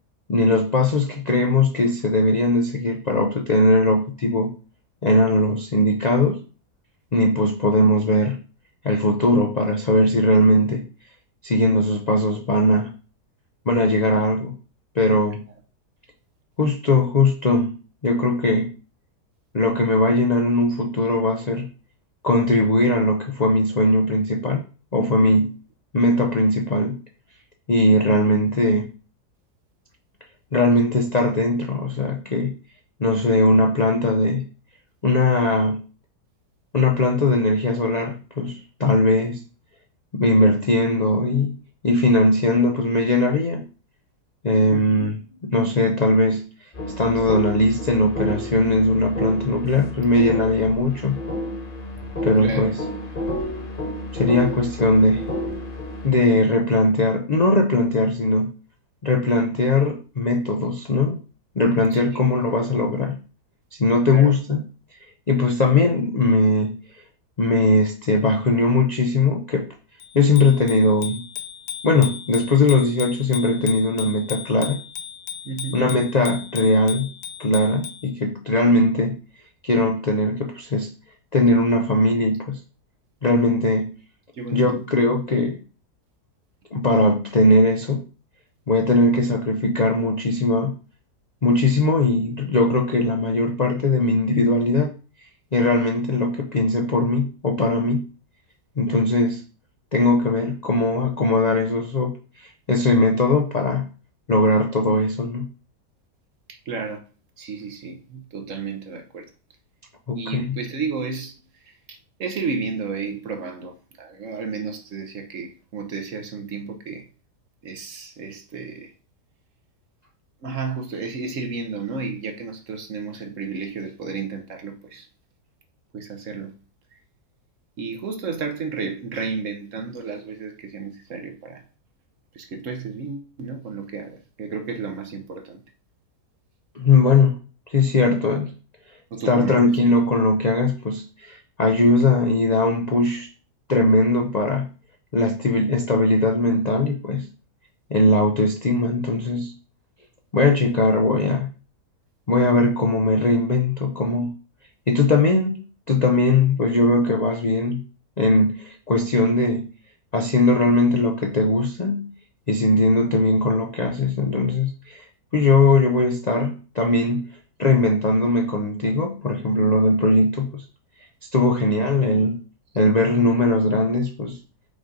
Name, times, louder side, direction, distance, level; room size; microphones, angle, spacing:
voice 1, 0.3-4.5 5.0-6.4 7.1-8.4 8.8-10.8 11.4-12.9 13.7-14.5 14.9-15.4 16.6-17.8 18.0-18.7 19.5-21.7 22.2-24.6 24.9-25.5 25.9-27.0 27.7-28.9 30.5-32.5 33.0-34.4 35.0-35.8 36.7-39.4 40.1-41.6 41.8-43.7 44.4-46.5 47.0-51.2 52.2-52.8 54.1-55.3 56.0-58.5 59.0-61.2 61.6-63.2 63.8-64.6 65.3-66.8 67.4-69.7 70.1-71.2 71.8-74.8 75.7-77.1 77.4-79.2 79.6-80.9 81.3-82.6 83.2-83.9 84.5-85.6 86.7-88.0 88.7-90.7 91.4-94.9 95.5-98.1 98.8-99.4 99.9-103.9 104.3-105.5 110.1-110.6 136.8-137.4 137.7-138.5 139.2-143.3 143.7-144.7 145.1-147.3 147.9-149.5 150.3-151.5 152.3-154.4 154.9-157.8 158.2-159.7 160.1-162.1 162.5-165.0 165.3-167.3 167.6-170.6 171.3-172.4 172.7-174.4, left 2 dB, 50° left, 0.5 m, -19 dB
voice 2, 44.7-45.2 52.4-52.7 61.9-62.9 64.1-64.3 75.4-75.9 84.4-84.9 106.5-107.0 107.4-109.3 110.1-111.3 111.6-117.1 117.6-118.9 120.4-125.1 125.9-126.5 127.8-131.6 132.3-135.6 139.1-139.7 171.4-171.7, right 5 dB, 55° right, 1.1 m, -32 dB
Horror Ambience, 46.7-56.1, left 1 dB, 35° left, 1.5 m, -30 dB
Bicycle bell, 70.0-78.1, left 9 dB, 75° left, 1.3 m, -36 dB
5.3 x 5.1 x 3.8 m
omnidirectional pair, 1.8 m